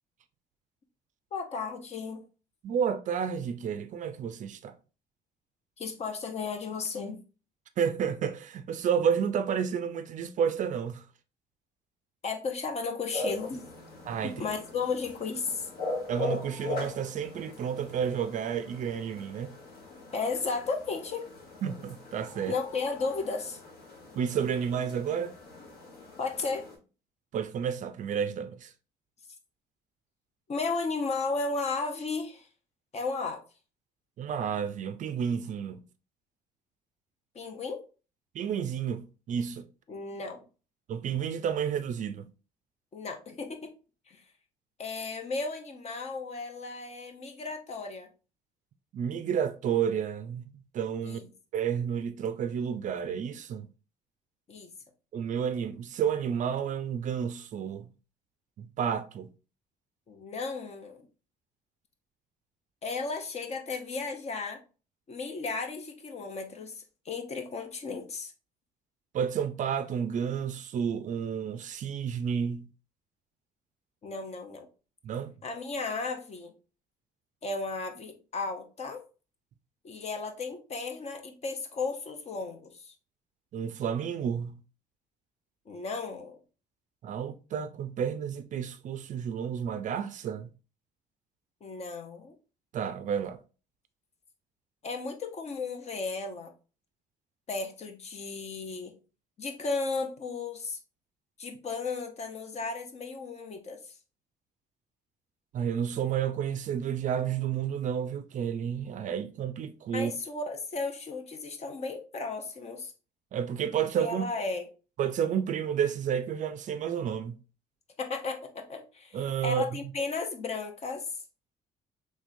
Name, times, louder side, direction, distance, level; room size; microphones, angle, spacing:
voice 1, 1.3-2.2 5.8-7.2 12.2-13.6 14.4-15.7 20.1-21.3 22.5-23.6 26.2-26.7 30.5-32.5 32.9-33.4 37.3-37.8 39.9-40.4 42.9-43.7 44.1-44.2 44.8-48.1 51.0-51.3 54.5-54.7 60.1-61.1 62.8-64.6 65.1-68.3 74.0-74.7 75.4-76.5 77.4-79.0 79.8-82.9 85.7-86.4 91.6-92.3 94.8-96.5 97.5-98.9 99.4-100.8 101.4-103.9 109.9-112.9 113.7-114.7 118.0-121.2, left 4 dB, 40° left, 0.7 m, -34 dB
voice 2, 2.6-4.7 7.8-11.0 14.1-14.3 16.1-19.6 21.6-22.5 24.2-25.3 27.3-28.7 34.2-35.8 38.3-39.7 40.9-42.3 48.9-50.4 50.7-51.2 51.5-53.7 55.1-57.9 58.6-59.3 69.1-72.7 75.0-75.3 83.5-84.6 87.0-90.5 92.7-93.4 105.5-110.1 113.3-114.3 115.0-117.4 119.1-119.7, right 8 dB, 50° right, 0.4 m, -31 dB
sound 1, 13.1-26.8, left 2 dB, 60° left, 1.4 m, -40 dB
3.5 x 3.2 x 2.5 m
cardioid pair, 110°, 17 cm